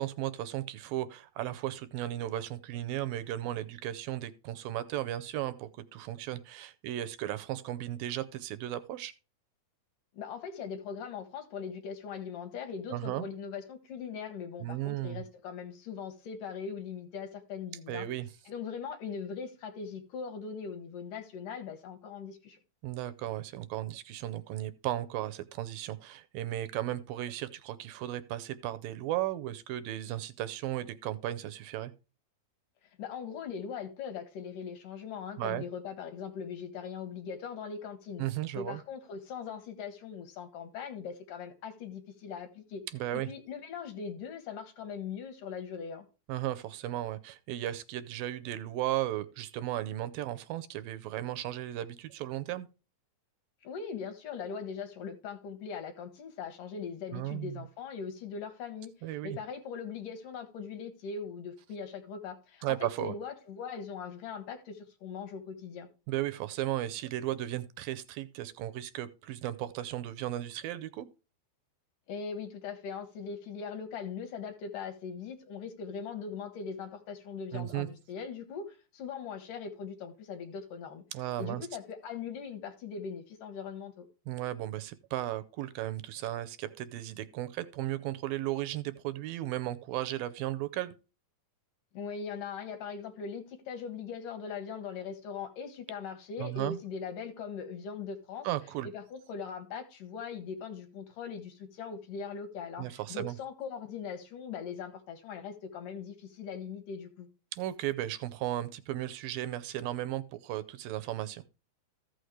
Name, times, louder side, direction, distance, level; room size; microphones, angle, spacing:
voice 1, 0.0-9.1 12.9-13.3 14.6-15.2 17.9-18.3 22.8-31.9 35.4-35.6 38.2-38.8 42.9-43.3 46.3-52.7 57.1-57.6 59.0-59.4 62.6-63.2 66.1-71.1 77.5-77.9 81.1-81.7 84.3-90.9 96.4-96.8 98.4-98.9 102.8-103.4 107.5-111.4, right 14 dB, 80° right, 2.2 m, -35 dB
voice 2, 10.1-18.1 18.5-22.6 33.0-38.2 38.5-42.8 43.1-46.1 53.6-65.9 72.1-81.0 81.4-84.1 91.9-98.5 98.8-107.3, left 6 dB, 65° left, 2.7 m, -40 dB
14.5 x 6.5 x 3.2 m
omnidirectional pair, 4.5 m